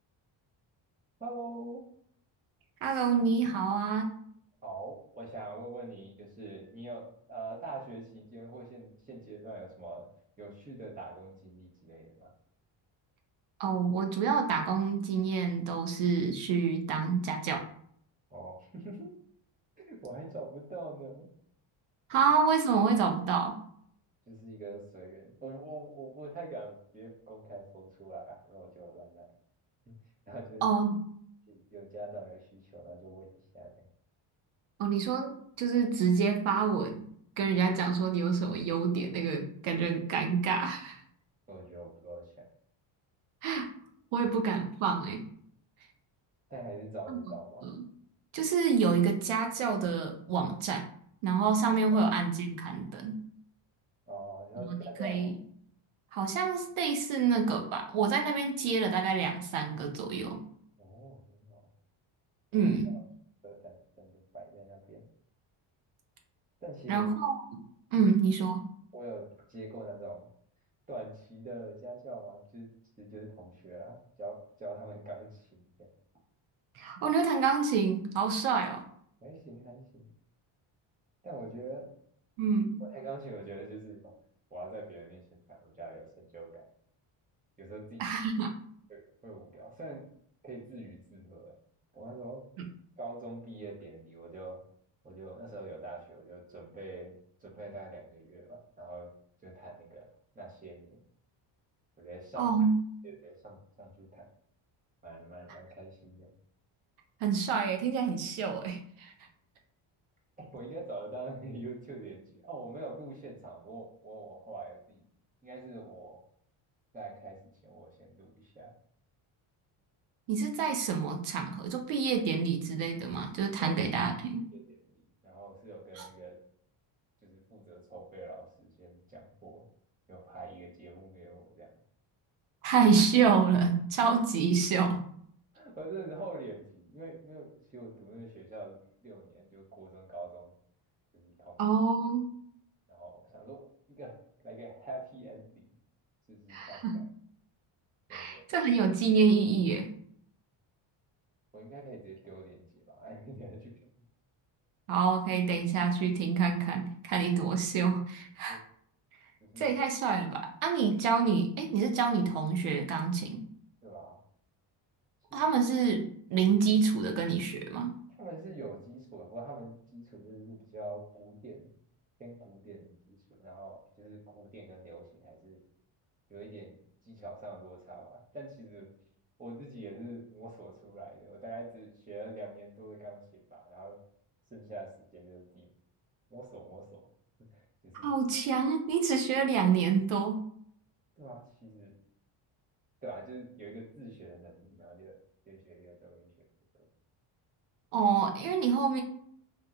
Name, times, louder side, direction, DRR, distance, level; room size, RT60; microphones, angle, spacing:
voice 1, 1.2-1.8 4.6-10.1 10.4-12.3 18.3-19.1 19.8-21.3 22.1-22.2 24.3-29.3 29.9-30.0 30.3-30.7 31.5-33.7 41.5-42.3 46.5-47.7 51.9-52.0 54.1-55.3 60.8-61.6 62.5-63.0 63.4-65.0 66.6-67.0 67.9-68.0 68.9-70.3 70.9-72.7 73.0-75.9 79.2-80.1 81.2-81.9 82.9-84.2 84.5-85.2 85.5-86.6 87.6-88.0 88.9-90.1 90.4-91.5 91.9-92.4 93.0-94.6 95.0-97.1 97.4-99.1 99.4-100.1 100.3-101.0 102.0-102.5 103.0-104.2 105.0-106.3 110.4-115.0 115.4-116.2 116.9-117.4 117.6-118.7 123.6-123.8 124.5-124.8 125.2-126.4 127.2-129.6 130.1-131.7 135.5-140.5 141.1-141.6 142.9-144.1 144.4-145.5 146.3-147.0 148.1-148.4 151.5-153.7 158.5-158.6 159.4-159.7 163.8-164.2 165.3-165.4 168.2-171.7 172.2-175.6 176.3-176.7 177.0-178.9 179.4-184.0 184.5-185.7 186.3-187.1 187.5-188.1 191.2-191.9 193.0-195.2 195.5-196.3, right 2 dB, 15° right, -3 dB, 0.6 m, -45 dB
voice 2, 2.8-4.1 13.6-17.6 22.1-23.6 30.6-31.0 34.8-37.1 37.4-41.0 43.4-43.7 44.1-45.2 47.1-47.2 47.6-47.7 48.3-50.8 51.2-53.2 54.6-55.4 56.1-60.4 62.5-62.9 66.9-67.6 67.9-68.6 76.8-78.8 82.4-82.8 88.0-88.5 102.4-102.8 107.2-109.1 120.3-124.5 126.0-126.1 132.6-135.0 141.6-142.3 146.5-147.0 148.1-149.9 154.9-158.6 159.6-163.4 165.3-167.9 188.0-190.4 197.9-199.0, right 6 dB, 75° right, 3 dB, 0.6 m, -28 dB
2.9 x 2.1 x 2.4 m, 0.62 s
cardioid pair, 140°, 49 cm